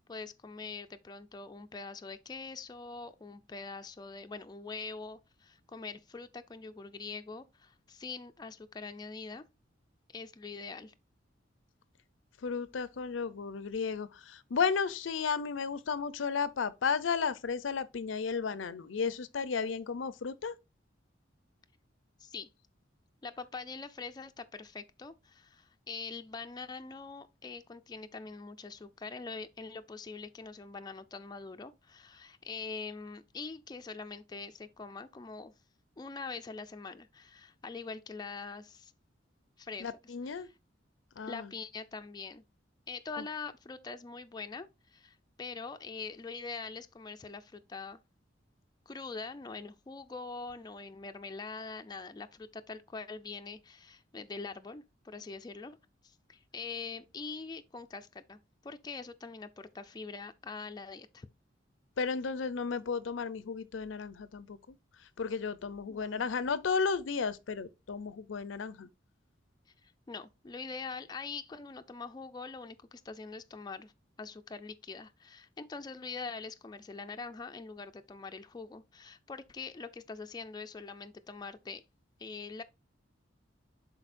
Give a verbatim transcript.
Puedes comer de pronto un pedazo de queso, un pedazo de, bueno, un huevo, comer fruta con yogur griego sin azúcar añadida es lo ideal. Fruta con yogur griego. Bueno, sí, a mí me gusta mucho la papaya, la fresa, la piña y el banano. ¿Y eso estaría bien como fruta? Sí, la papaya y la fresa está perfecto. El banano eh, contiene también mucho azúcar, en lo, en lo posible que no sea un banano tan maduro, em, y que solamente se coma como una vez a la semana, al igual que las ¿La fresas. piña? La Ah, piña también. Eh, toda o- la fruta es muy buena, pero eh, lo ideal es comerse la fruta cruda, no en jugo, no en mermelada, nada. La fruta tal cual viene eh, del árbol, por así decirlo, eh, y con cáscara, porque eso también aporta fibra a la dieta. pero entonces no me puedo tomar mi juguito de naranja tampoco, porque yo tomo jugo de naranja, no todos los días, pero tomo jugo de naranja. No, lo ideal, ahí cuando uno toma jugo, lo único que está haciendo es tomar azúcar líquida. Entonces lo ideal es comerse la naranja en lugar de tomar el jugo, porque lo que estás haciendo es solamente tomarte eh, la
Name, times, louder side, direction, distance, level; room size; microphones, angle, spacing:
voice 1, 0.1-9.4 10.1-10.9 22.2-22.5 23.2-35.5 36.0-38.9 39.6-40.5 41.3-42.4 42.9-48.0 48.9-55.8 56.0-61.3 65.9-66.3 69.8-73.9 74.2-81.8 82.2-82.6, left 4 dB, 20° left, 0.4 m, -43 dB
voice 2, 12.4-20.6 39.8-40.5 41.2-41.5 43.1-43.3 62.0-64.8 65.2-68.9, left 5 dB, 80° left, 0.5 m, -33 dB
10.5 x 4.0 x 2.5 m
head